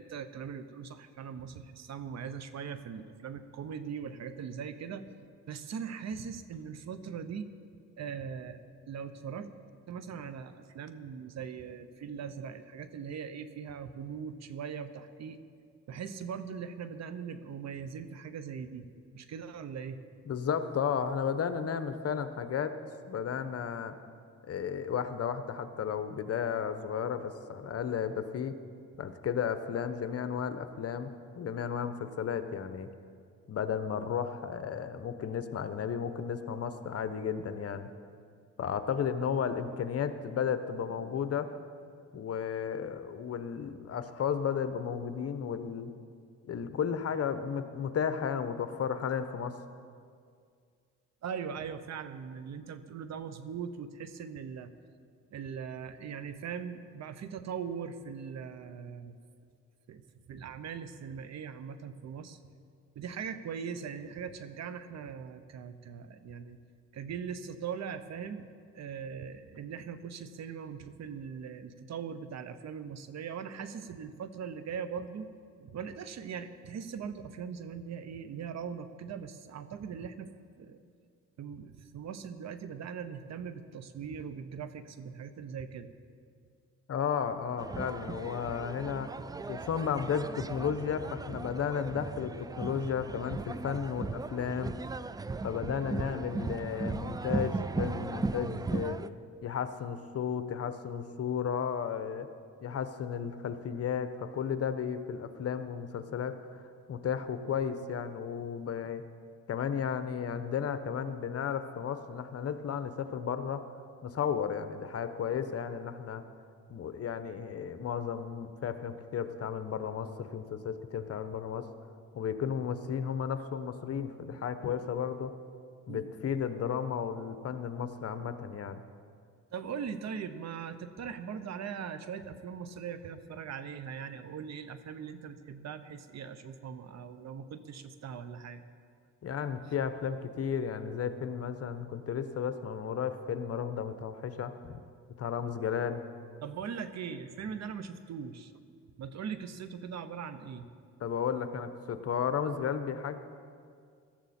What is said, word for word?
انت الكلام اللي بتقوله صح فعلا، مصر تحسها مميزه شويه في الافلام الكوميدي والحاجات اللي زي كده. بس انا حاسس ان الفتره دي آه لو اتفرجت مثلا على افلام زي الفيل الازرق، الحاجات اللي هي ايه فيها غموض شويه وتحقيق، بحس برضو ان احنا بدأنا نبقى مميزين في حاجه زي دي، مش كده ولا ايه؟ بالظبط اه، احنا بدأنا نعمل فعلا حاجات، بدأنا إيه، واحدة واحدة، حتى لو بداية صغيرة بس على الأقل هيبقى فيه بعد كده أفلام، جميع أنواع الأفلام وجميع أنواع المسلسلات. يعني بدل ما نروح آه، ممكن نسمع أجنبي، ممكن نسمع مصر عادي جدا يعني. فأعتقد إن هو الإمكانيات بدأت تبقى موجودة و... والأشخاص بدأوا يبقوا موجودين وال... ال- كل حاجة مت- متاحة يعني ومتوفرة حاليا في مصر. ايوه ايوه فعلا اللي انت بتقوله ده مظبوط، وتحس ان ال ال يعني فاهم بقى في تطور في ال في, في الاعمال السينمائيه عامه في مصر، ودي حاجه كويسه يعني، دي حاجه تشجعنا احنا ك ك يعني كجيل لسه طالع فاهم، آه ان احنا نخش السينما ونشوف ال- التطور بتاع الافلام المصريه. وانا حاسس ان الفتره اللي جايه برضو ما نقدرش يعني، تحس برضو افلام زمان ليها ايه، ليها رونق كده، بس اعتقد ان احنا في في في مصر دلوقتي بدأنا نهتم بالتصوير وبالجرافيكس وبالحاجات اللي زي كده. اه اه فعلا، هو هنا خصوصا مع بداية التكنولوجيا، فاحنا بدأنا ندخل التكنولوجيا كمان في الفن والأفلام. فبدأنا نعمل آه، مونتاج، مونتاج آه، يحسن الصوت، يحسن الصورة، آه، يحسن الخلفيات. فكل ده بقى في الأفلام والمسلسلات متاح وكويس يعني. وكمان يعني عندنا كمان بنعرف في مصر إن احنا نطلع نسافر بره نصور، يعني دي حاجة كويسة يعني إن احنا م- يعني معظم في أفلام كتيرة بتتعمل بره مصر، في مسلسلات كتيرة بتتعمل بره مصر، وبيكونوا ممثلين هم نفسهم مصريين. فدي حاجة كويسة برضه بتفيد الدراما والفن المصري عامة يعني. طب قول لي، طيب ما تقترح برضه عليا شوية أفلام مصرية كده أتفرج عليها يعني، أو قول لي إيه الأفلام اللي أنت بتحبها بحيث إيه أشوفها، م- أو لو ما كنتش شفتها ولا حاجة. يعني في أفلام كتير، يعني زي فيلم مثلا كنت لسه بسمع من قريب فيلم رافضة متوحشة بتاع رامز جلال. طب بقول لك إيه، الفيلم ده أنا ما شفتوش، ما تقول لي قصته كده عبارة عن إيه؟ طب أقول لك أنا قصته. هو رامز جلال بيحكي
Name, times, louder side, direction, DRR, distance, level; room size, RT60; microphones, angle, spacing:
voice 1, 0.0-5.1 5.5-7.5 8.0-8.6 8.9-9.5 9.9-15.4 15.9-18.9 19.1-20.0 51.2-54.7 55.3-59.2 59.9-60.0 60.3-62.4 62.9-66.6 66.9-68.5 68.7-75.3 75.6-80.3 80.6-80.8 81.4-85.9 125.9-126.1 129.5-138.6 146.4-148.5 149.0-150.7, right 7 dB, 60° right, 11 dB, 0.9 m, -40 dB
voice 2, 20.3-22.7 23.0-23.9 24.4-28.6 29.0-32.9 33.5-37.9 38.6-41.5 42.1-45.9 46.5-49.5 86.9-89.1 89.5-94.7 95.4-99.0 99.4-102.3 102.6-106.4 106.9-109.0 109.5-113.6 114.0-116.3 116.7-121.7 122.1-125.3 125.9-128.8 139.2-144.8 145.2-146.0 151.0-153.2, left 7 dB, 55° left, 10 dB, 0.9 m, -33 dB
sound 1, 87.6-99.1, right 3 dB, 15° right, 0.3 m, -37 dB
17.0 x 13.0 x 4.3 m, 2.2 s
cardioid pair, 90°, 30 cm